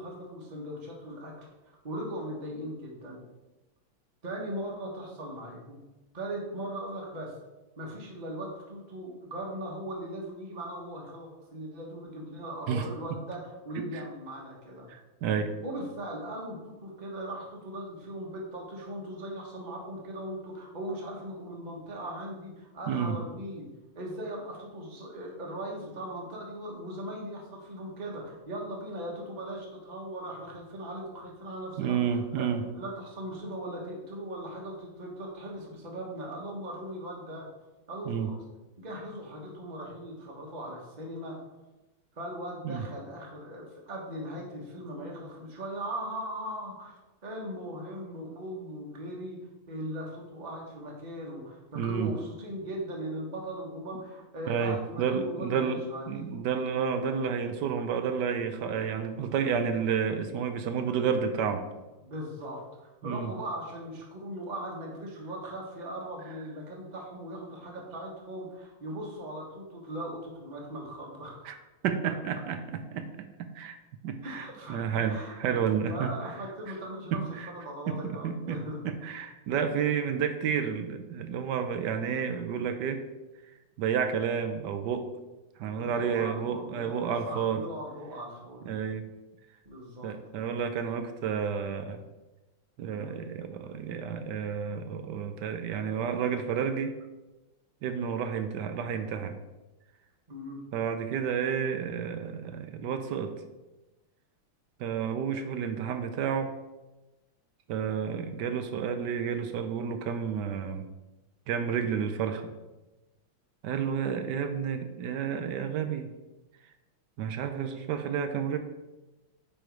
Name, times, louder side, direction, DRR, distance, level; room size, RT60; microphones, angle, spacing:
voice 1, 0.0-1.3 1.7-3.2 4.2-5.8 6.1-7.3 7.8-14.9 15.6-23.7 23.9-32.5 32.7-37.5 37.9-38.4 38.8-41.4 42.2-49.4 49.7-56.2 62.0-71.6 74.2-75.6 75.9-78.8 85.6-88.8 89.6-90.1 92.9-93.2 100.3-100.6, right 1 dB, 25° right, -2 dB, 1.2 m, -39 dB
voice 2, 14.9-15.5 22.9-23.2 31.8-32.6 38.1-38.3 42.6-42.8 51.7-52.1 54.5-61.6 63.0-63.3 71.4-71.6 71.8-72.6 72.9-73.8 74.0-76.1 77.1-77.5 77.9-78.6 78.8-83.0 83.8-85.1 85.6-87.6 88.7-89.1 90.0-92.0 92.8-96.9 97.8-99.4 100.7-103.3 104.8-106.5 107.7-110.9 111.5-112.5 113.6-116.1 117.2-118.6, right 7 dB, 70° right, 8 dB, 1.1 m, -30 dB
8.9 x 3.4 x 4.6 m, 1.1 s
omnidirectional pair, 2.2 m